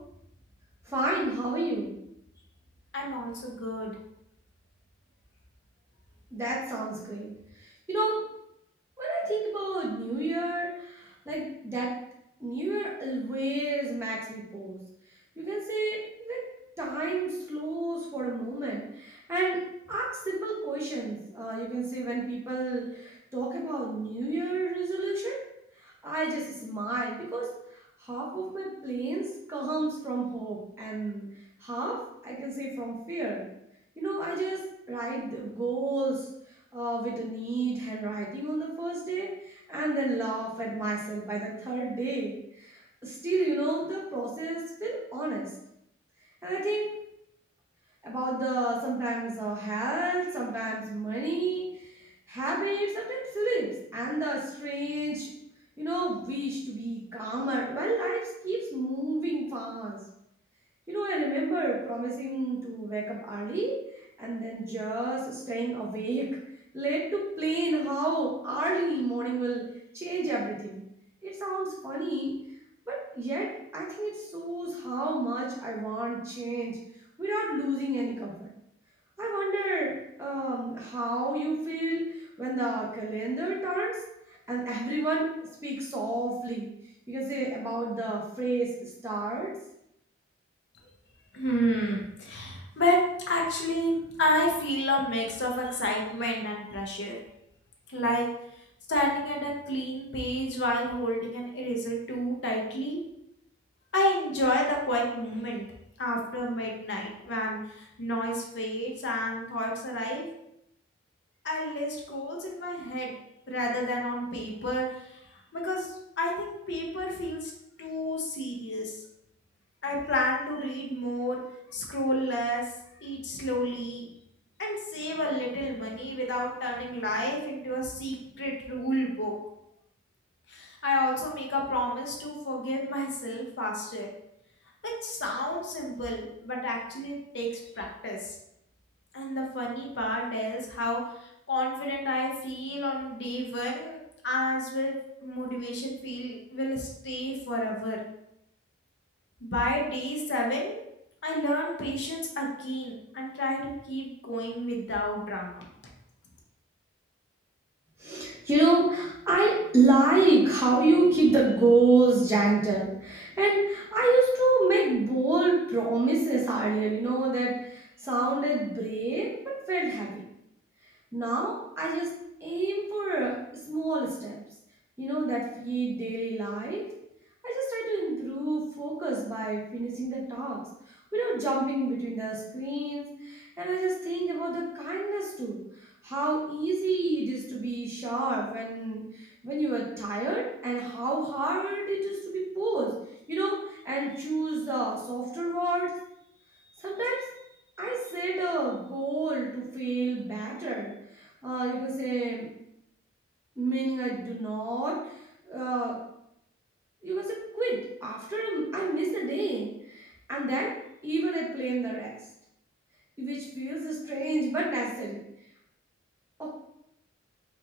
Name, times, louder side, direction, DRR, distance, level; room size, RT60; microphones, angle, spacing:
voice 1, 0.9-1.9 6.3-7.3 7.6-8.2 9.0-11.9 12.4-14.8 15.4-16.4 16.8-19.6 19.9-25.4 25.8-27.5 28.0-31.3 31.6-32.0 32.2-33.5 34.0-34.6 34.9-36.2 36.7-45.5 46.4-46.9 48.0-51.9 52.3-55.3 55.8-60.0 60.9-63.7 64.2-66.3 66.7-69.6 69.9-70.8 71.2-72.3 72.9-73.5 73.7-76.8 77.2-78.5 79.2-84.0 84.5-85.3 85.6-86.7 87.1-89.5 158.0-170.2 171.1-172.1 172.4-173.3 173.7-174.4 175.0-176.8 177.4-180.6 181.1-185.6 186.0-192.9 193.3-195.9 196.6-197.2 197.8-202.5 203.6-205.2 205.4-206.0 207.0-210.7 211.0-212.1 213.2-215.2 216.4-216.5, right 2 dB, 15° right, -4 dB, 0.9 m, -29 dB
voice 2, 2.9-3.9 91.3-93.0 93.3-97.2 97.9-98.3 98.9-103.0 103.9-105.6 106.0-110.3 111.4-113.1 113.5-114.8 115.1-115.2 115.5-117.5 117.8-118.9 119.8-121.4 121.7-122.6 123.0-124.1 124.6-129.3 130.5-134.1 134.8-137.5 137.8-138.2 139.1-141.0 141.5-144.0 144.2-144.9 145.2-148.0 149.4-150.8 151.2-155.6, left 1 dB, 65° left, 0 dB, 0.9 m, -30 dB
4.5 x 2.6 x 3.8 m, 0.78 s
head